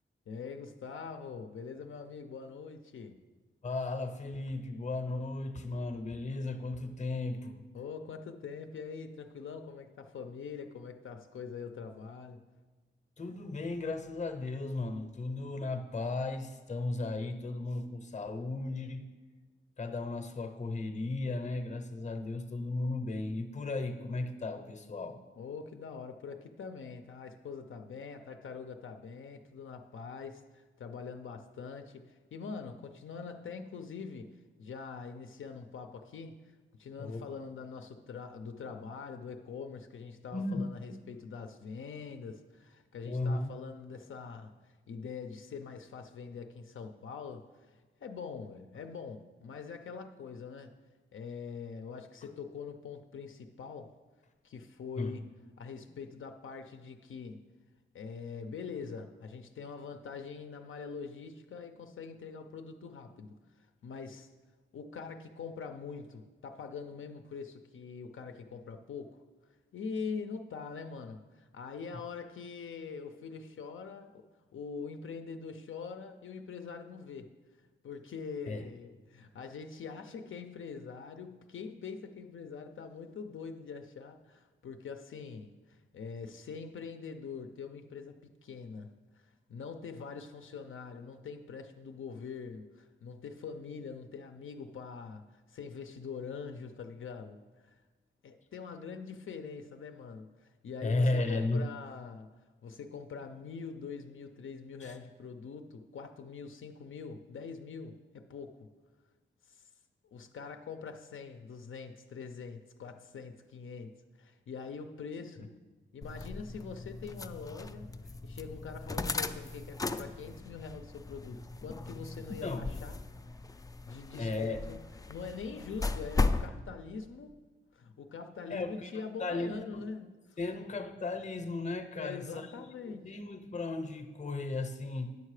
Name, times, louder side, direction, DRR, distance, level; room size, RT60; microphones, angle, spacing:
voice 1, 0.3-3.2 7.7-12.5 25.4-34.3 34.6-36.4 36.8-44.5 44.9-50.7 51.1-53.9 54.4-55.2 55.6-57.4 57.9-63.4 63.8-64.3 64.7-69.2 69.7-74.2 74.5-77.3 77.8-88.9 89.5-97.8 98.2-102.3 102.6-108.7 109.5-109.6 110.1-115.5 115.9-117.9 118.2-123.0 123.9-124.8 125.1-127.4 127.7-130.4 131.9-133.2, left 5 dB, 80° left, 6 dB, 0.6 m, -44 dB
voice 2, 3.6-7.7 13.2-19.0 19.8-25.2 37.0-37.3 40.3-40.7 43.0-43.5 55.0-55.2 78.5-78.7 100.8-101.7 104.8-104.9 115.4-115.5 122.4-122.7 124.2-124.6 128.5-129.9 130.4-132.5 132.9-135.1, left 2 dB, 35° left, 7 dB, 0.7 m, -35 dB
sound 1, 116.0-126.5, left 3 dB, 20° left, 0.3 m, -37 dB
9.5 x 6.6 x 4.8 m, 1.4 s
wide cardioid pair, 125°, 20 cm